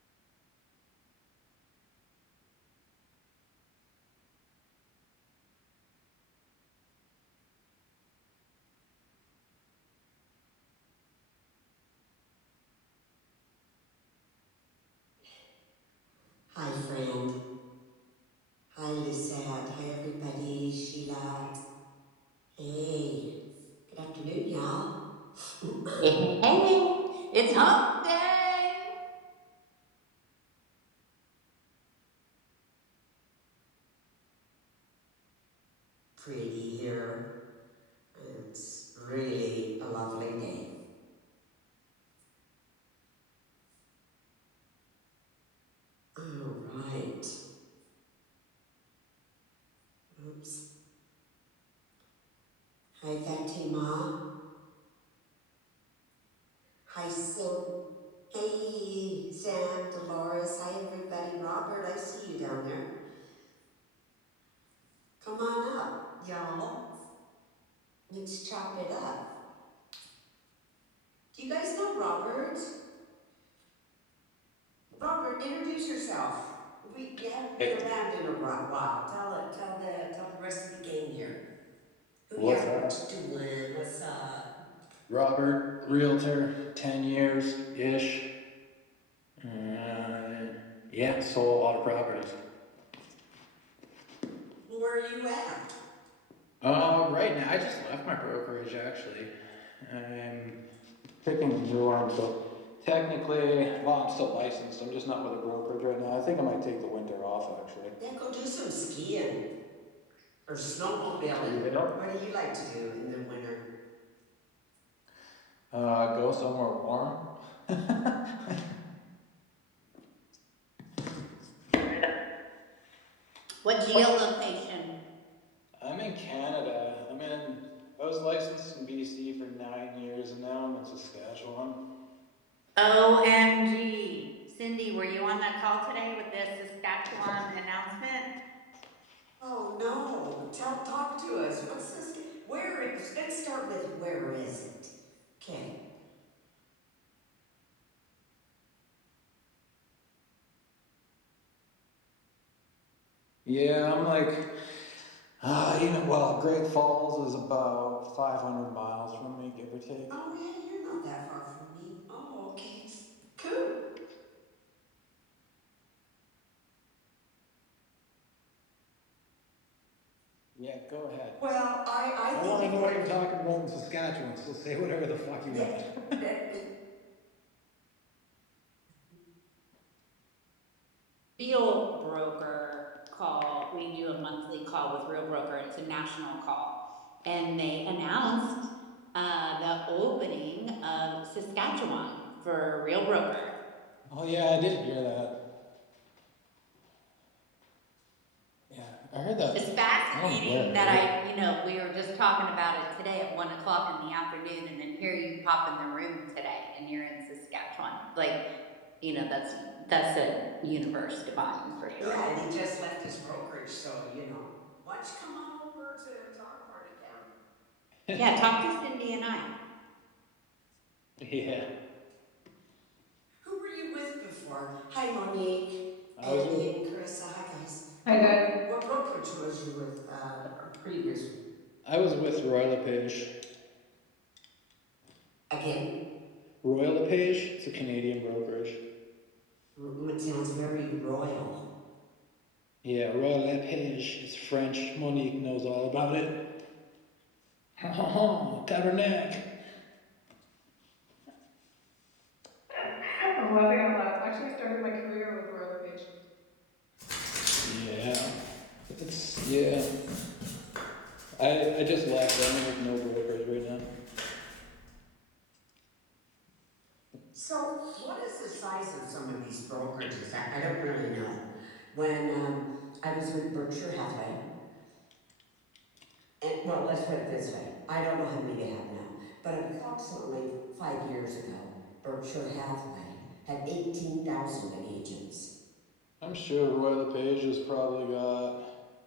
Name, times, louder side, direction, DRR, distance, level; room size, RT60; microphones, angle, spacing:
voice 1, 16.5-17.4 18.7-21.5 22.6-23.4 23.9-24.9 25.3-26.2 36.2-37.2 38.1-40.7 46.1-47.4 50.2-50.6 52.9-54.1 56.9-57.7 58.3-62.9 63.2-63.3 65.2-65.9 66.2-66.8 68.1-69.2 71.3-72.7 74.9-76.5 76.8-81.3 82.3-84.5 84.9-85.0 94.7-95.6 101.9-102.0 108.0-109.4 110.5-111.6 111.9-113.6 139.4-144.7 145.4-145.7 160.1-163.0 163.4-163.7 171.4-173.0 175.5-175.7 176.1-176.6 212.0-214.5 214.8-217.2 221.4-221.5 223.4-225.8 226.2-228.3 228.7-231.4 235.5-235.9 239.8-241.6 267.3-272.6 273.0-274.4 276.4-280.5 280.8-281.7 282.0-283.2 283.5-285.5, right 1 dB, 70° right, -2 dB, 1.1 m, -36 dB
voice 2, 26.0-29.0 123.6-124.9 132.8-134.2 134.6-138.2 181.4-182.8 183.1-186.7 187.3-188.5 189.1-192.2 192.4-193.5 199.5-207.2 207.5-208.6 209.0-212.2 218.2-219.4, right 3 dB, 40° right, 3 dB, 0.5 m, -29 dB
voice 3, 82.4-82.9 85.1-88.3 89.4-90.6 90.9-92.3 93.3-93.5 93.9-94.2 96.6-100.6 101.2-107.9 110.6-110.7 111.4-111.9 115.1-115.4 115.7-118.8 121.0-121.2 121.7-122.3 125.8-127.6 128.0-131.8 137.1-137.5 153.5-160.1 170.6-171.3 172.3-175.6 176.1-176.2 194.1-195.6 198.7-199.7 200.1-201.0 218.1-218.2 221.2-221.7 226.2-226.6 231.8-233.4 236.6-238.8 242.8-246.5 247.8-249.8 257.6-258.6 258.9-259.9 261.4-263.9 286.2-288.7, left 4 dB, 25° left, 3 dB, 0.4 m, -31 dB
voice 4, 228.1-228.4 252.7-255.9, left 3 dB, 85° left, -3 dB, 0.8 m, -28 dB
Writing, 257.0-264.9, left 2 dB, 65° left, 1.1 m, -37 dB
2.8 x 2.4 x 3.9 m, 1.5 s
cardioid pair, 90°, 30 cm